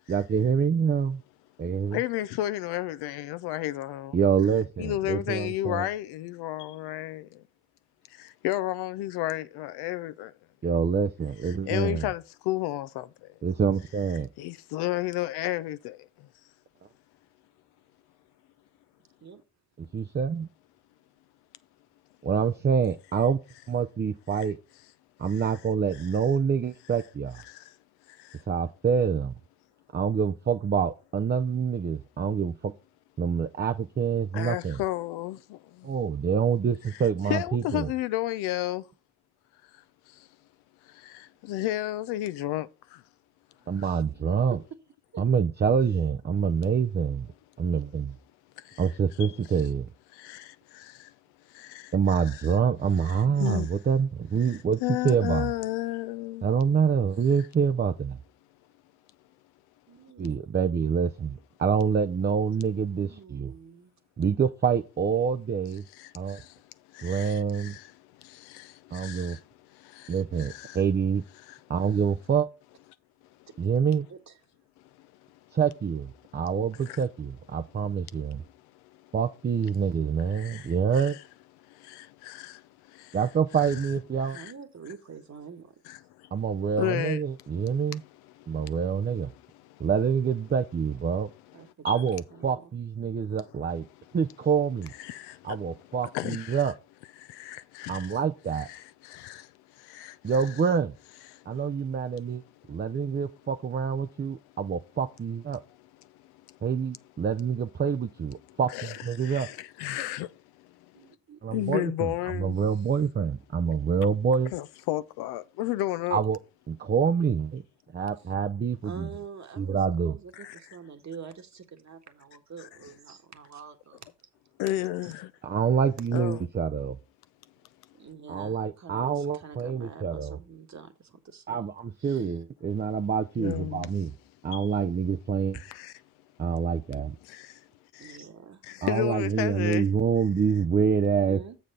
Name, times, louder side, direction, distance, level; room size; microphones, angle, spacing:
voice 1, 0.1-1.2 1.6-2.0 4.1-5.9 10.6-12.1 13.4-14.3 19.8-20.5 22.2-23.4 23.7-24.6 25.2-27.4 28.5-29.4 29.9-32.7 33.2-34.8 35.8-37.9 43.7-44.6 45.2-47.3 47.6-48.2 48.8-49.9 51.9-55.5 56.4-58.2 60.2-63.5 64.2-65.8 66.1-66.4 67.0-67.8 68.9-69.4 70.1-71.2 71.7-72.5 73.6-74.1 75.5-78.4 79.1-81.2 83.1-84.4 86.3-88.0 88.5-89.3 89.8-91.3 91.8-93.8 94.1-94.9 95.4-96.7 97.9-98.7 100.2-100.9 101.5-102.4 102.7-105.6 106.6-109.5 111.4-114.5 116.1-116.4 116.7-117.6 117.9-119.1 119.6-120.1 125.4-127.0 128.3-130.4 131.5-134.1 134.4-135.6 136.4-137.1 138.8-141.4, right 6 dB, 25° right, 0.6 m, -26 dB
voice 2, 1.9-4.2 4.8-7.4 8.1-10.3 11.7-13.3 14.4-16.3 27.5-27.6 28.1-28.4 34.3-35.9 37.3-38.8 40.9-43.0 48.6-48.8 49.2-49.3 50.2-51.1 51.5-51.9 53.4-53.7 54.8-56.5 66.0-66.6 66.9-67.8 68.2-69.4 69.7-70.8 76.9-77.0 80.3-80.7 81.7-83.2 84.3-84.5 85.9-86.3 86.8-87.2 88.4-88.5 89.7-89.8 95.0-95.6 96.1-96.6 97.2-98.2 98.7-99.5 99.8-100.2 101.3-101.4 106.5-106.6 108.7-110.3 111.5-112.6 114.5-116.2 120.4-120.5 124.6-125.3 126.1-126.4 133.4-133.9 134.5-134.7 135.5-135.9 137.2-137.6 137.9-138.2 138.7-139.8, left 15 dB, 75° left, 0.6 m, -32 dB
voice 3, 59.9-60.5 63.0-63.9 74.1-74.3 84.3-85.7 91.5-92.0 92.3-92.7 109.9-110.0 110.9-111.7 118.8-124.3 125.0-125.1 126.0-126.4 127.9-131.6 132.0-132.3 138.0-138.6 141.2-141.6, right 6 dB, 45° right, 1.5 m, -46 dB
7.3 x 4.2 x 6.7 m
hypercardioid pair, 45°, 39 cm